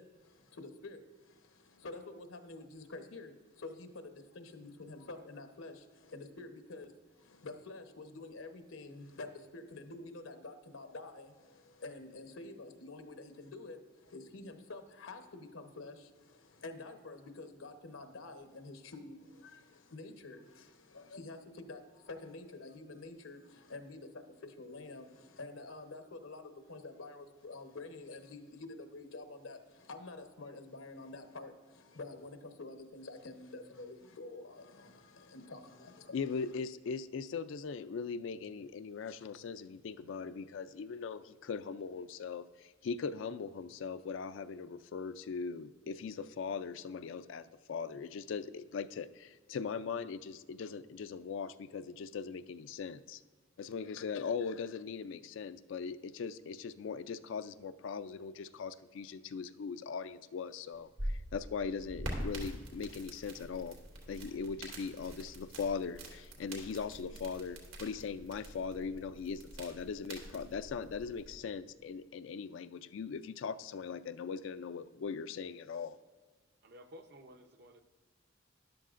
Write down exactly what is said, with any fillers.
to the Spirit. So that's what was happening with Jesus Christ here. So he put a distinction between himself and that flesh and the Spirit, because the flesh was doing everything that the Spirit couldn't do. We know that God cannot die and, and save us. The only way that he can do it is he himself has to become flesh and die for us, because God cannot die in his true nature. He has to take that second nature, that human nature, and be the sacrificial lamb. And um, that's what a lot of the points that Byron was um, bringing, and he, he did a great job on that. I'm not as smart as Byron on that part, but when it comes to other things, I can definitely go uh, and talk on that. Yeah, but it's, it's, it still doesn't really make any, any rational sense if you think about it, because even though he could humble himself, he could humble himself without having to refer to, if he's the Father, somebody else as the Father. It just does, it, like to to my mind, it just it doesn't it doesn't wash, because it just doesn't make any sense. And somebody can say that, oh, it doesn't need to make sense, but it, it just it's just more it just causes more problems. It will just cause confusion to his who his audience was. So that's why it doesn't really make any sense at all. That he, it would just be, oh, this is the Father, and then he's also the Father, but he's saying my Father, even though he is the Father. That doesn't make pro- that's not that doesn't make sense in, in any language. If you if you talk to somebody like that, nobody's gonna know what, what you're saying at all. I mean, I quote someone that's going to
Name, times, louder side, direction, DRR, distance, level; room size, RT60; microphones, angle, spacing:
voice 1, 0.0-36.5, left 2 dB, 85° left, 6 dB, 1.0 m, -48 dB
voice 2, 36.1-53.2 53.6-63.8 64.1-76.0, left 5 dB, 70° left, 12 dB, 0.4 m, -40 dB
sound 1, 60.7-71.4, right 1 dB, 85° right, 2.3 m, -45 dB
voice 3, 76.6-77.8, equal, 55° right, 6 dB, 0.7 m, -54 dB
13.0 x 11.0 x 2.5 m, 1.5 s
head